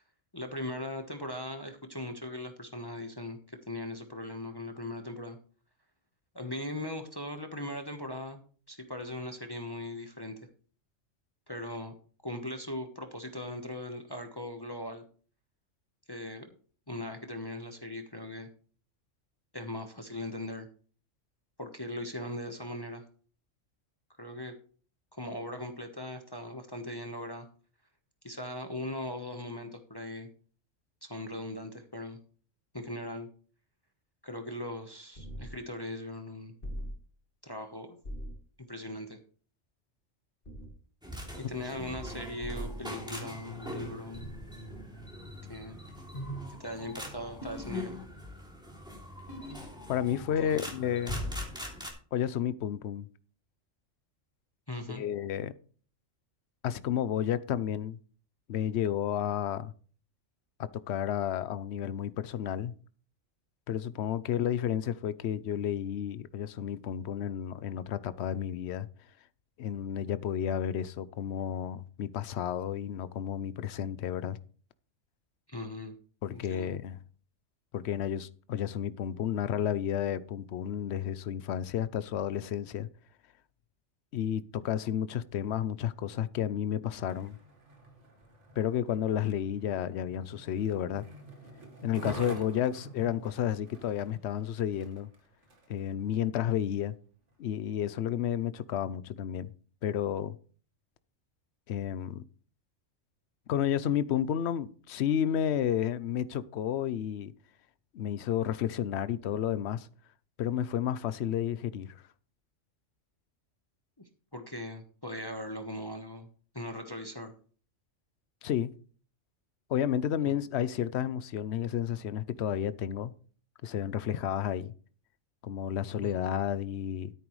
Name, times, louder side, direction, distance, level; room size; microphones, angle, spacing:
voice 1, 0.3-5.4 6.3-8.4 8.7-10.4 11.5-12.0 12.2-15.0 16.1-16.5 16.9-18.5 19.5-20.7 21.6-23.0 24.2-24.5 25.1-27.5 28.2-30.3 31.0-32.2 32.7-33.3 34.2-36.5 37.4-38.0 38.6-39.2 41.4-44.2 45.5-45.8 46.5-47.9 50.4-50.6 54.7-55.0 75.5-75.9 76.3-76.7 92.2-92.4 114.3-116.3 116.5-117.3 120.3-120.4 126.0-126.1, left 1 dB, 20° left, 1.2 m, -39 dB
sound 1, 35.1-35.5 36.6-36.9 38.0-38.4 40.4-40.7 42.4-42.8 44.1-44.6 46.1-46.5 47.4-47.7 49.3-49.7, equal, 45° left, 2.1 m, -40 dB
sound 2, 41.0-51.9, left 1 dB, 5° right, 2.8 m, -41 dB
voice 2, 49.9-51.2 52.1-53.1 54.9-55.5 56.6-58.0 58.5-59.7 60.9-62.7 63.7-68.9 69.6-74.4 76.2-77.0 77.7-82.9 84.1-87.4 88.6-91.0 91.8-95.1 95.7-96.9 97.4-99.5 99.8-100.4 101.7-102.2 103.5-107.3 107.9-109.9 110.4-112.0 118.4-118.7 119.7-123.1 123.6-124.7 125.4-127.1, left 10 dB, 65° left, 0.9 m, -31 dB
Skateboard, 86.9-95.8 96.4-96.5, right 2 dB, 65° right, 2.2 m, -48 dB
13.5 x 8.9 x 3.2 m
omnidirectional pair, 1.3 m